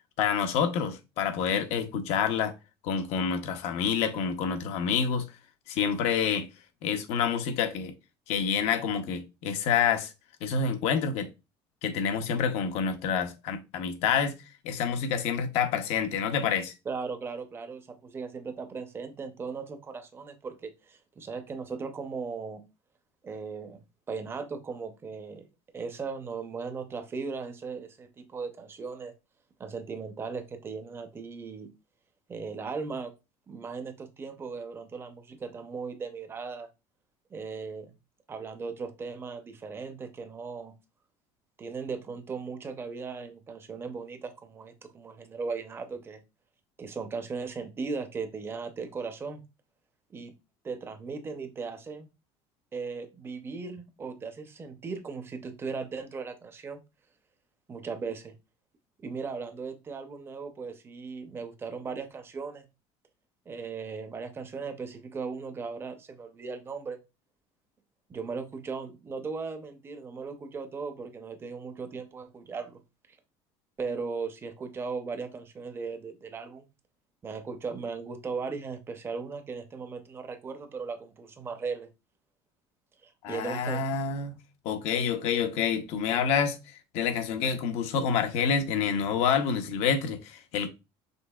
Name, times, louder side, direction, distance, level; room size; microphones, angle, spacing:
voice 1, 0.2-2.5 2.8-5.3 5.7-6.5 6.8-7.9 8.3-10.1 10.4-11.3 11.8-14.4 14.6-16.7 83.2-84.4 84.6-86.6 86.9-90.7, left 7 dB, 65° left, 0.8 m, -27 dB
voice 2, 16.8-22.6 23.2-23.8 24.1-25.5 25.7-29.1 29.6-31.7 32.3-33.1 33.5-36.7 37.3-37.9 38.3-40.8 41.6-46.2 46.8-49.4 50.1-50.3 50.6-52.1 52.7-56.8 57.7-58.3 59.0-62.7 63.5-67.0 68.1-72.8 73.8-76.7 77.2-81.9 83.0-84.0, right 5 dB, 20° right, 0.6 m, -37 dB
5.4 x 3.5 x 2.3 m
cardioid pair, 160°, 12 cm